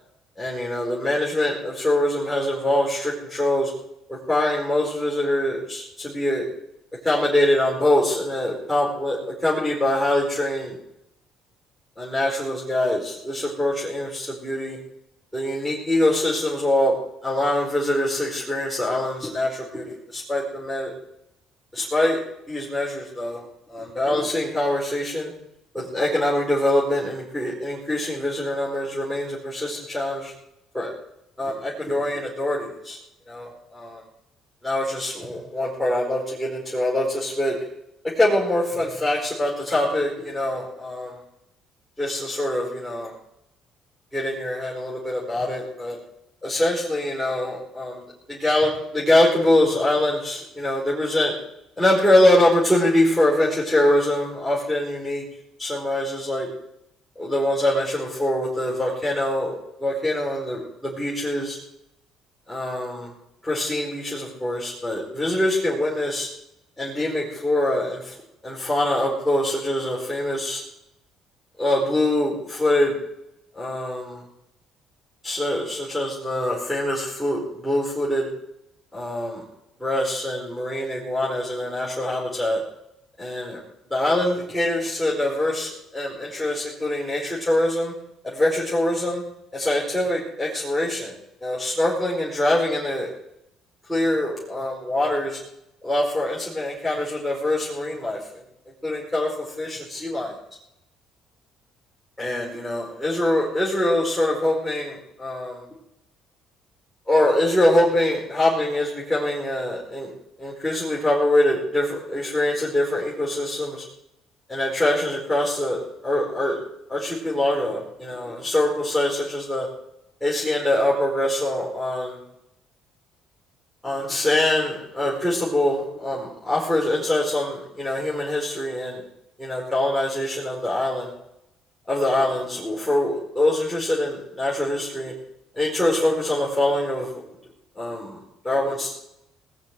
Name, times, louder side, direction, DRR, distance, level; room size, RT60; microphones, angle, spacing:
voice 1, 0.4-3.7 4.1-6.5 7.0-10.8 12.0-14.8 15.3-16.9 17.2-20.9 21.7-22.2 22.5-23.4 23.7-25.3 25.7-30.3 30.7-30.9 31.4-33.0 33.3-34.0 34.6-37.5 38.2-41.1 42.0-43.1 44.1-46.0 46.4-48.0 48.3-51.3 51.8-55.2 55.6-56.5 57.2-61.6 62.5-63.1 63.4-66.3 66.8-68.1 68.4-70.6 71.6-72.9 73.6-74.2 75.2-78.3 78.9-79.4 79.8-82.6 83.2-83.6 83.9-87.9 88.2-89.2 89.5-91.1 91.4-93.1 93.9-95.4 95.8-98.2 98.8-100.3 102.2-105.6 107.1-110.1 110.4-113.8 114.5-116.6 116.9-119.7 120.2-122.2 123.8-129.0 129.4-131.1 131.9-135.1 135.6-137.2 137.8-138.9, left 1 dB, 5° left, -6 dB, 4.7 m, -24 dB
19.0 x 6.4 x 9.0 m, 0.82 s
cardioid pair, 130°, 0 cm